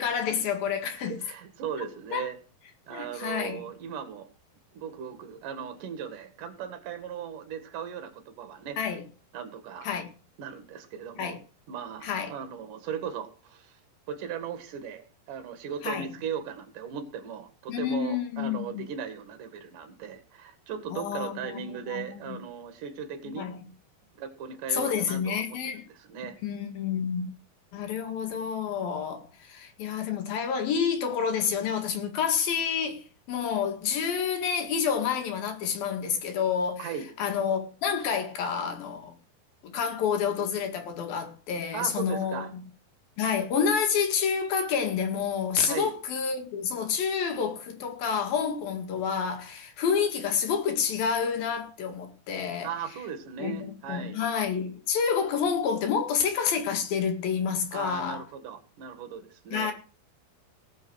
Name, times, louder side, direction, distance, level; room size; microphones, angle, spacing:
voice 1, 0.0-1.1 2.1-2.3 2.9-3.7 8.8-9.0 9.8-10.1 11.2-11.4 12.0-12.3 15.8-16.1 17.7-18.8 20.9-22.4 23.2-23.7 24.7-25.8 26.4-27.2 27.7-39.2 39.6-42.6 43.2-52.7 53.4-53.5 53.9-58.2 59.5-59.7, left 7 dB, 75° left, 3.8 m, -29 dB
voice 2, 0.9-2.4 2.9-4.3 4.7-8.8 9.3-9.9 10.4-11.4 11.7-13.8 14.1-23.5 24.2-25.6 25.9-26.4 36.8-37.1 41.7-42.5 45.7-45.9 52.6-54.2 57.7-59.7, right 7 dB, 65° right, 3.2 m, -37 dB
19.0 x 6.3 x 6.2 m
omnidirectional pair, 4.2 m